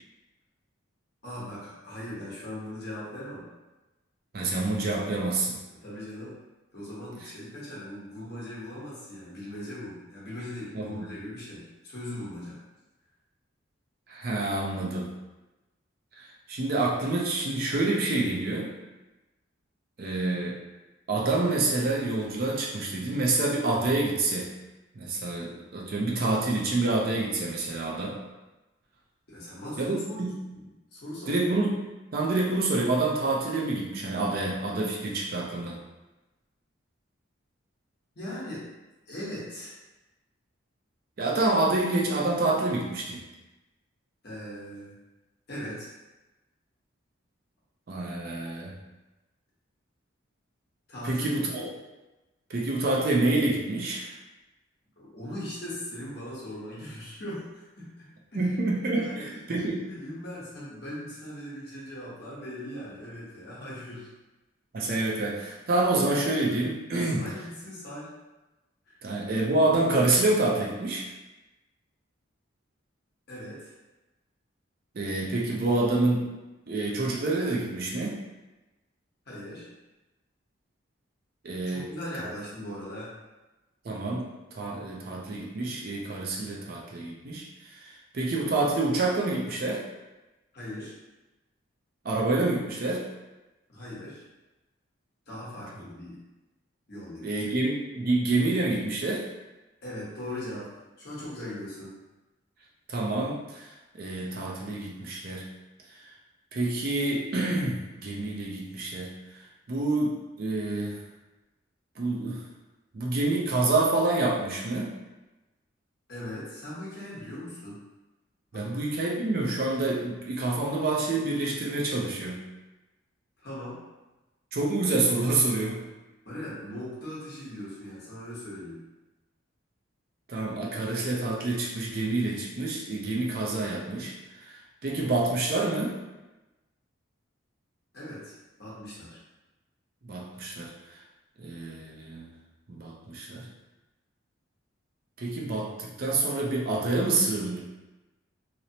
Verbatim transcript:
Aa bak hayır ben şu an bunu cevaplayamam. Yani sen bunu cevaplayamazsın. Tabii canım. O zaman şey kaçar. Bu bulmacayı bulamazsın yani. Bilmece bu. Ya bilmece değil. Tamam. Bulmaca gibi bir şey. Sözlü bulmaca. He, anladım. Şimdi aklıma şimdi şöyle bir şey geliyor. Ee, Adam mesela yolculuğa çıkmış dedi. Mesela bir adaya gitse. Mesela atıyorum bir tatil için bir adaya gitse mesela adam. Ya sen bana Ya soru bu sor. Soru sor. direkt bunu ben direkt bunu sorayım. Adam tatile mi gitmiş hani adaya? Ada fikri çıktı aklımdan. Yani evet. Ya tamam adaya geç adam tatile mi gitmişti? Ee, evet. Ee, peki bu Tatil. ta- peki bu tatile neyle gitmiş? Onu işte senin bana sorman gerekiyor. Yani Peki. bilmem sen benim sana verebileceğim cevaplar belli yani. Evet veya hayır. Ha, sen evet, evet. Tamam o zaman şöyle diyeyim. Say gitsin say. Yani, e, bu adam karısıyla mı tatile gitmiş? Evet. E, peki bu adamın e, çocuklarıyla da gitmiş mi? Hayır. Çok E, güzel ta- yaklaştın bu arada. tamam. Ta- e, tatile gitmiş. E, karısıyla tatile gitmiş. Peki bu tatile uçakla mı gitmişler? Hayır. Arabayla mı gitmişler? Hayır. Daha farklı bir yol E, yürümüşler. gemi, ge- gemiyle mi gitmişler? Evet doğru cevap. Şu an çok güzel gidiyorsun. Tamam. E, tatile gitmişler. Peki gemiyle gitmişler. Bu e, bu bu gemi kaza falan yapmış mı? Evet. Sen bu hikayeyi biliyor musun? Ben bu hikayeyi bilmiyorum. Şu anda kafamda bazı şeyleri birleştirmeye çalışıyorum. Tamam. Çok mu güzel sorular soruyorum? Var ya nokta atışı gidiyorsun yani sana öyle söyleyeyim. Tamam, karısıyla tatile çıkmış, gemiyle çıkmış. E, gemi kaza yapmış. Peki batmışlar mı? Evet. Batmışlar. Batmışlar. Ee, Batmışlar. Peki battıktan sonra bir adaya mı sığındı?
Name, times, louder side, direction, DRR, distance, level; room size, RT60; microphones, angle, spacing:
voice 1, 1.2-3.5 5.7-6.4 6.7-12.6 29.3-30.2 30.5-31.4 38.1-38.6 39.1-39.7 44.2-44.9 45.5-45.9 50.9-51.7 55.0-58.4 58.9-64.1 66.9-68.1 68.9-69.0 73.3-73.7 79.3-79.7 81.7-83.1 90.5-90.9 93.7-94.2 95.3-96.2 96.9-97.4 99.8-100.7 101.0-101.9 116.1-117.8 118.5-118.7 123.4-123.8 126.2-128.8 137.9-138.3 138.6-139.2, left 1 dB, 50° left, -7 dB, 1.0 m, -39 dB
voice 2, 4.3-5.6 10.7-11.1 14.1-15.1 16.2-18.7 20.0-20.6 21.1-24.5 24.9-28.2 29.8-30.3 31.3-31.8 32.1-35.8 41.2-43.2 47.9-48.7 51.0-51.7 52.5-54.1 58.3-59.8 64.7-67.3 69.0-71.1 74.9-76.3 76.7-78.2 81.4-81.9 83.8-84.3 84.5-89.8 92.0-93.0 97.2-99.3 102.9-105.5 105.9-106.1 106.5-109.1 109.7-111.0 112.0-112.4 112.9-114.9 118.5-122.4 124.5-125.8 130.3-134.1 134.4-135.9 140.0-140.7 141.4-142.3 142.7-143.5 145.2-147.6, right 2 dB, 45° right, -3 dB, 0.4 m, -27 dB
2.8 x 2.0 x 2.7 m, 1.1 s
head